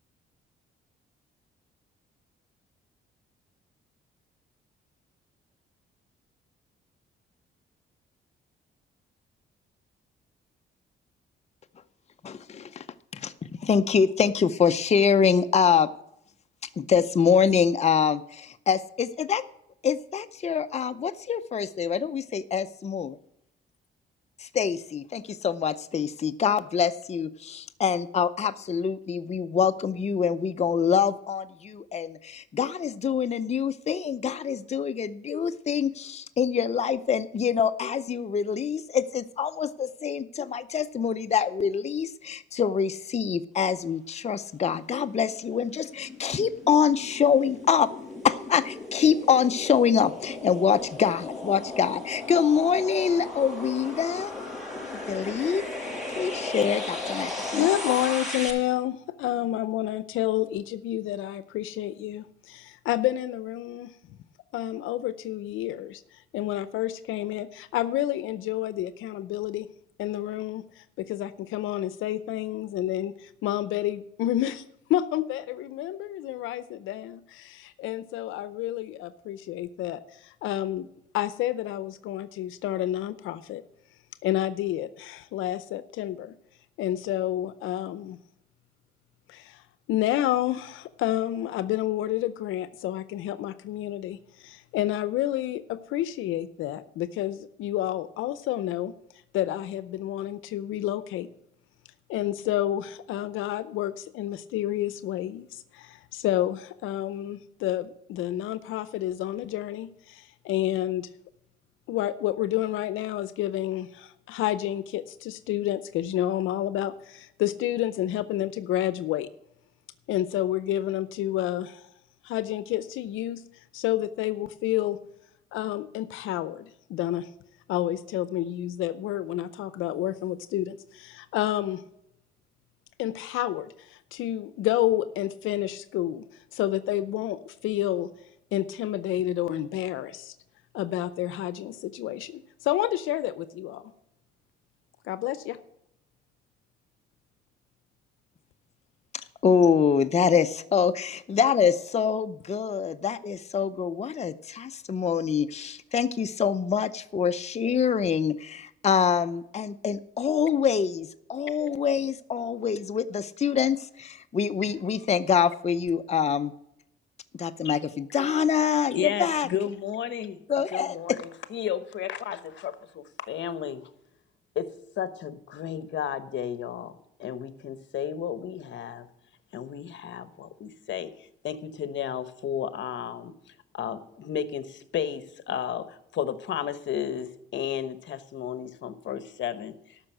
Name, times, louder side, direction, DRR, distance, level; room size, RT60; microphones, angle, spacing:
voice 1, 12.2-12.8 13.1-13.3 13.6-15.9 16.8-19.4 19.8-23.2 24.4-47.9 48.2-54.3 54.9-55.6 56.2-57.7 149.4-166.5 167.4-169.5 170.5-171.2, left 7 dB, 35° left, 11 dB, 0.6 m, -25 dB
sound 1, 45.3-58.5, left 2 dB, ahead, 6.0 m, -36 dB
voice 2, 57.6-63.9 64.5-69.7 70.0-74.6 74.9-80.9 81.1-83.6 84.2-86.3 86.8-88.2 89.3-89.6 89.9-98.9 99.3-101.3 102.1-111.1 111.9-119.3 120.1-121.8 122.2-123.4 123.7-125.0 125.5-127.3 127.7-131.8 133.0-136.2 136.5-138.1 138.5-140.3 140.7-143.8 145.1-145.6, left 13 dB, 90° left, 14 dB, 0.6 m, -29 dB
voice 3, 168.9-173.8 174.5-176.9 177.2-179.1 179.5-181.1 181.4-183.3 183.7-189.7, left 9 dB, 65° left, 12 dB, 1.0 m, -33 dB
12.5 x 6.2 x 7.7 m, 0.78 s
cardioid pair, 90°, 20 cm